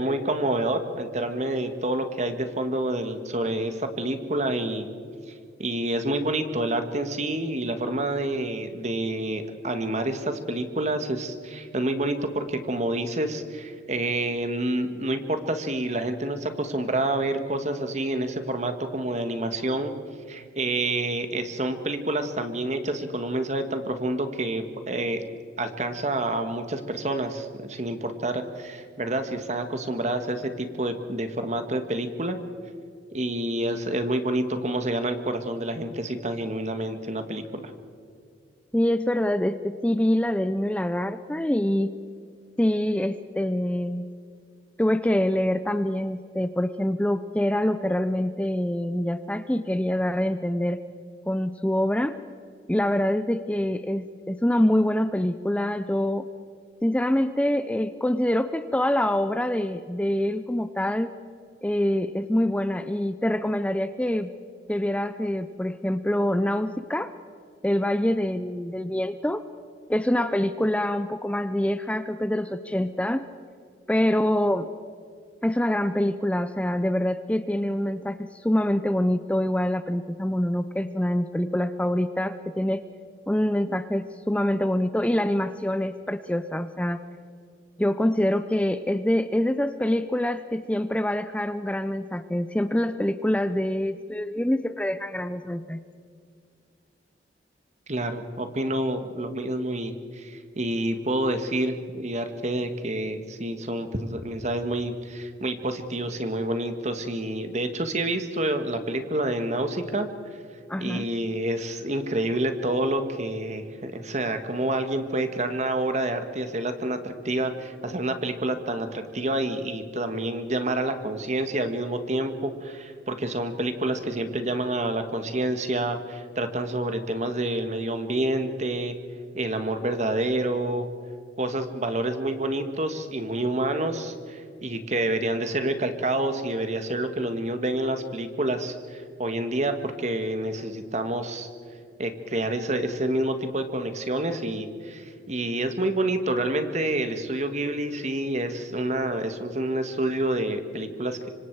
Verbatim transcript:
Muy conmovedor enterarme de todo lo que hay de fondo del- sobre esta película y, y es muy bonito el arte en sí y la forma de, de animar estas películas es, es muy bonito porque como dices, eh, n- no importa si la gente no está acostumbrada a ver cosas así en ese formato como de animación, eh, eh, son películas tan bien hechas y con un mensaje tan profundo que eh, alcanza a muchas personas sin importar, ¿verdad? Si están acostumbradas a ese tipo de, de formato de película. Y es, es muy bonito cómo se gana el corazón de la gente así tan genuinamente una película. Sí, es verdad, este, sí vi la del niño y la garza y sí, este, tuve que leer también, este, por ejemplo, qué era lo que realmente Miyazaki quería dar a entender con su obra. Y la verdad es de que es, es una muy buena película. Yo, sinceramente, eh, considero que toda la obra de, de él como tal eh, es muy buena y te recomendaría que, que vieras, eh, por ejemplo, Náusica, El Valle del, del Viento, que es una película un poco más vieja, creo que es de los ochenta, pero es una gran película, o sea, de verdad que tiene un mensaje sumamente bonito, igual La Princesa Mononoke es una de mis películas favoritas, que tiene un mensaje sumamente bonito y la animación es preciosa, o sea, yo considero que es de, es de esas películas que siempre va a dejar un gran mensaje, siempre las películas de Estudios Ghibli siempre dejan grandes mensajes. Claro, opino lo mismo y, y puedo decir y dar fe de que sí, son pens- mensajes muy, muy positivos y muy bonitos. Y de hecho sí he visto la película de Náusica. Ajá. Y es increíble todo lo que, o sea, cómo alguien puede crear una obra de arte y hacerla tan atractiva, hacer una película tan atractiva y, y también llamar a la conciencia al mismo tiempo, porque son películas que siempre llaman a la conciencia, tratan sobre temas del medio ambiente, el amor verdadero, cosas, valores muy bonitos y muy humanos y que deberían de ser recalcados y debería ser lo que los niños ven en las películas hoy en día porque necesitamos eh, crear ese, ese mismo tipo de conexiones y, y es muy bonito. Realmente el estudio Ghibli sí es una, es un, un estudio de películas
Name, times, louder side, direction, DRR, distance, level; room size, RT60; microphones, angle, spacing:
voice 1, 0.0-4.9 5.3-19.9 20.3-25.2 25.6-32.4 33.1-37.7 97.9-110.1 110.8-128.9 129.3-130.9 131.4-141.5 142.0-151.3, right 1 dB, 40° right, 8 dB, 1.7 m, -28 dB
voice 2, 38.7-41.9 42.6-44.0 44.8-50.8 51.3-52.2 52.7-56.3 56.8-61.1 61.6-64.3 64.7-67.1 67.6-69.4 69.9-73.3 73.9-74.7 75.4-82.8 83.3-87.0 87.8-95.8 110.7-111.0, left 1 dB, 5° left, 11 dB, 0.5 m, -25 dB
25.5 x 25.5 x 4.8 m, 2.3 s
head